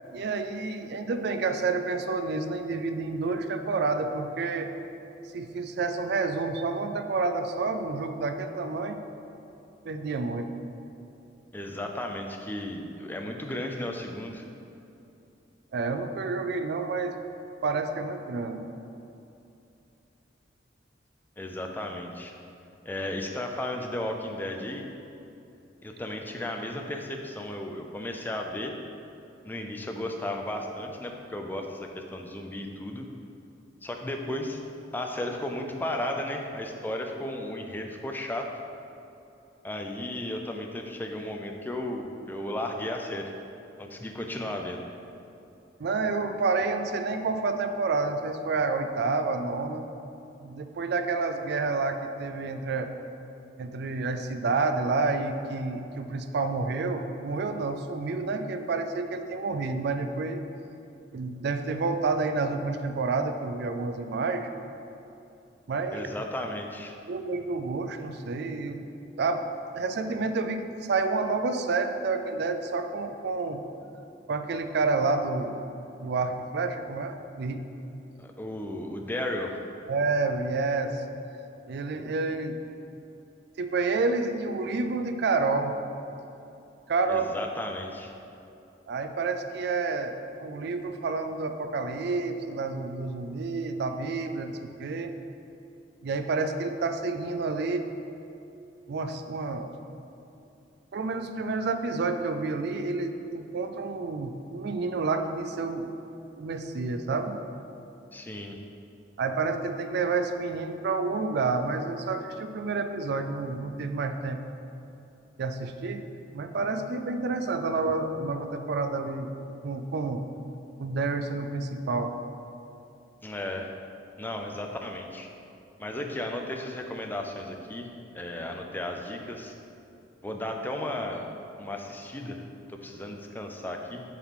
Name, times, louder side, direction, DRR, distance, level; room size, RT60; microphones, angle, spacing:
voice 1, 0.1-4.7 5.3-9.0 9.9-10.5 15.7-17.2 17.6-18.6 45.8-49.8 50.4-52.9 53.6-60.4 61.1-64.5 65.7-66.1 67.1-68.9 69.2-69.5 69.7-73.6 74.3-75.6 76.0-77.6 79.9-81.0 81.7-82.6 83.6-85.8 86.9-87.3 88.9-95.1 96.0-97.9 98.9-99.7 100.9-105.9 106.4-107.4 109.2-114.4 115.4-116.0 116.3-119.3 119.6-120.3 120.8-122.1, right 3 dB, 60° right, 7 dB, 0.4 m, -29 dB
voice 2, 11.5-14.4 21.4-22.3 22.9-24.9 25.8-28.7 29.4-33.1 33.8-34.6 34.9-38.5 39.6-43.3 43.8-44.8 65.9-67.0 78.2-79.6 87.1-88.1 108.1-108.6 123.2-123.7 124.2-125.3 125.8-127.9 128.1-129.5 130.2-131.2 131.6-132.4 132.7-134.0, left 1 dB, 10° left, 2 dB, 0.4 m, -34 dB
6.9 x 4.1 x 3.6 m, 2.8 s
head